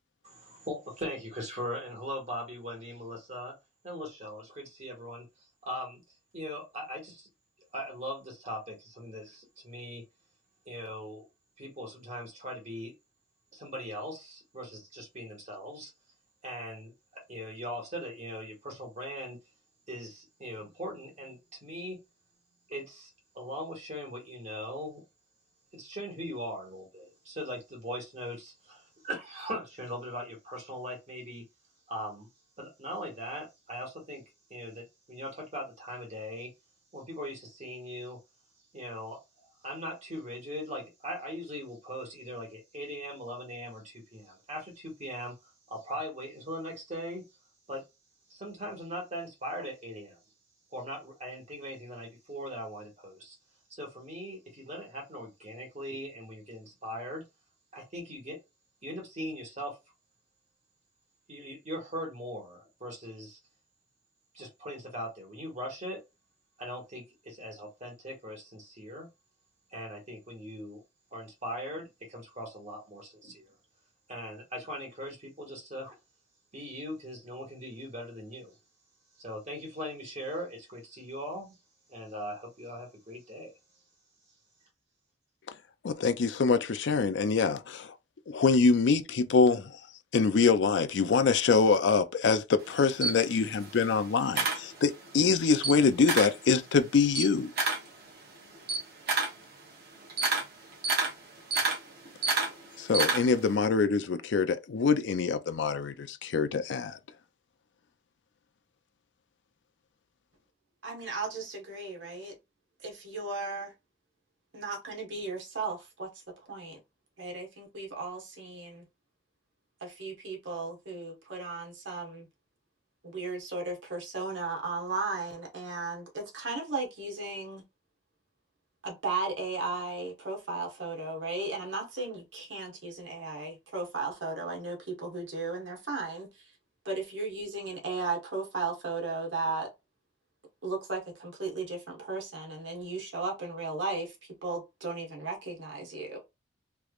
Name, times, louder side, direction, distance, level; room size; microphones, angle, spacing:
voice 1, 0.2-3.5 3.8-5.2 5.6-6.0 6.3-7.3 7.7-10.0 10.6-11.3 11.6-12.9 13.5-15.9 16.4-19.4 19.9-22.0 22.7-25.0 25.7-31.4 31.9-32.3 32.6-34.2 34.5-36.5 36.9-38.2 38.7-45.3 45.7-47.2 47.7-47.8 48.3-50.2 50.7-53.4 53.7-57.2 57.7-58.4 58.8-59.8 61.3-63.4 64.3-66.0 66.6-69.1 69.7-70.8 71.1-73.5 74.1-75.9 76.5-78.5 79.2-81.5 81.9-83.5, equal, 40° right, 1.6 m, -40 dB
voice 2, 85.8-87.9 88.3-89.7 90.1-97.5 102.8-107.0, left 5 dB, 75° left, 0.4 m, -25 dB
Camera, 92.6-95.2 95.5-96.4 96.8-103.5, right 3 dB, 60° right, 1.1 m, -30 dB
voice 3, 110.8-112.3 112.8-113.7 114.5-116.1 116.5-116.8 117.2-118.8 119.8-122.3 123.0-127.6 128.8-136.3 136.8-139.7 140.6-144.1 144.4-146.2, right 3 dB, 85° right, 1.2 m, -35 dB
3.4 x 3.1 x 2.4 m
head